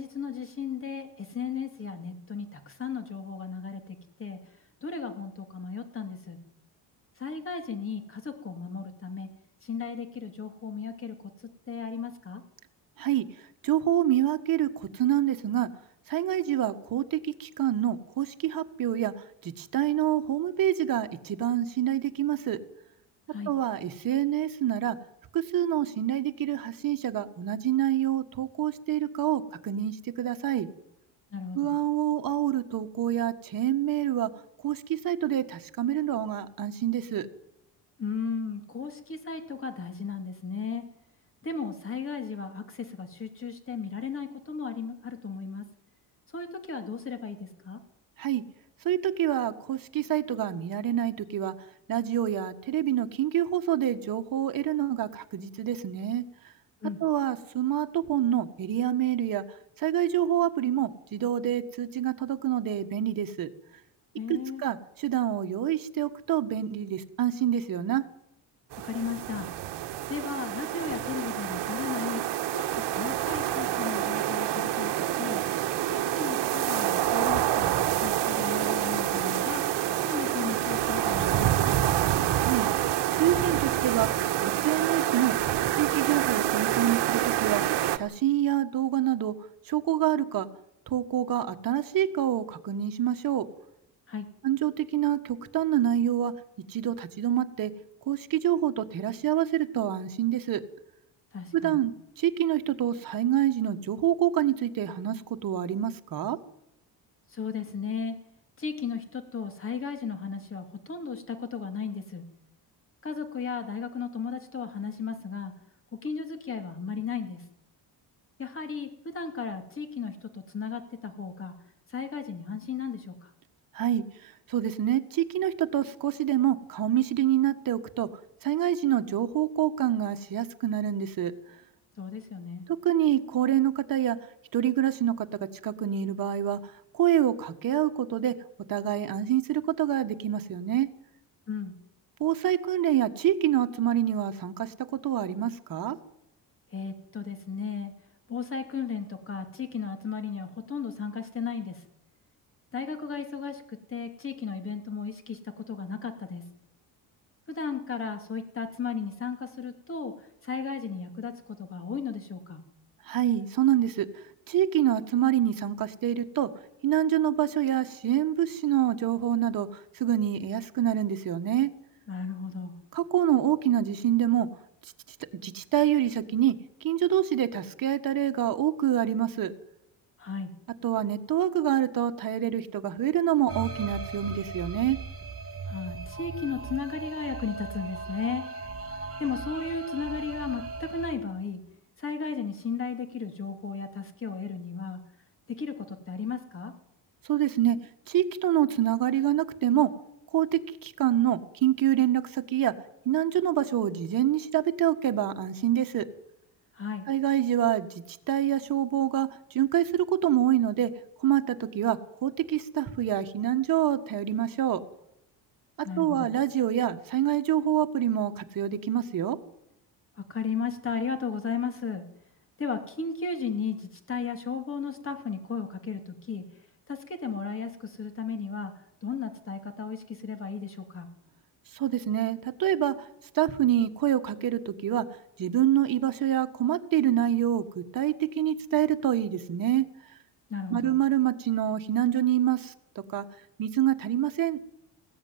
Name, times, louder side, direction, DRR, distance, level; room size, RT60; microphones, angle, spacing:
voice 1, 0.0-4.4 4.8-6.4 7.2-9.3 9.6-11.1 11.7-12.4 23.3-23.5 31.3-31.7 38.0-40.9 41.4-45.6 46.3-47.8 56.8-57.0 64.2-64.6 68.8-69.5 70.1-72.2 72.5-72.6 73.0-75.4 75.9-81.9 94.1-94.3 101.3-101.8 107.3-108.2 108.6-112.2 113.0-115.5 116.0-117.4 118.4-121.5 121.9-123.3 132.0-132.6 141.5-141.7 146.7-147.9 148.3-151.8 152.7-156.4 157.5-160.1 160.4-162.6 172.1-172.7 180.2-180.5 185.7-188.4 189.2-191.6 192.0-195.0 195.5-196.7 206.7-207.1 215.8-216.3 220.2-222.0 222.6-226.4 226.9-228.7 229.0-231.1 240.5-240.9, left 5 dB, 30° left, 7 dB, 2.7 m, -35 dB
voice 2, 13.6-15.7 16.1-19.1 19.4-22.6 23.5-25.0 25.3-30.7 31.5-34.3 34.6-37.3 48.2-48.4 48.8-51.5 51.9-56.2 57.0-59.4 59.8-63.5 64.3-68.0 82.4-82.7 83.1-84.1 84.4-85.4 85.7-87.6 87.9-89.3 89.7-90.5 90.9-93.5 94.4-96.3 96.7-97.7 98.1-100.6 101.6-106.4 123.7-124.0 124.5-128.1 128.4-131.3 132.8-134.2 134.5-135.3 135.6-136.6 136.9-138.3 138.7-140.9 142.2-146.0 163.1-164.1 164.5-166.5 166.8-171.7 172.9-174.5 175.4-176.6 176.8-179.5 180.8-185.0 197.3-197.8 198.1-199.9 200.3-202.7 203.0-206.1 207.1-210.9 211.2-214.8 215.8-219.4 231.7-233.1 233.3-235.1 235.4-239.9 240.7-242.7 243.1-243.2 243.6-244.6, right 11 dB, 50° right, 7 dB, 1.5 m, -26 dB
sound 1, 68.7-88.0, right 13 dB, 65° right, 1.3 m, -27 dB
sound 2, 183.5-191.2, right 3 dB, 30° right, 2.7 m, -38 dB
19.5 x 15.5 x 9.5 m, 0.84 s
cardioid pair, 140°, 44 cm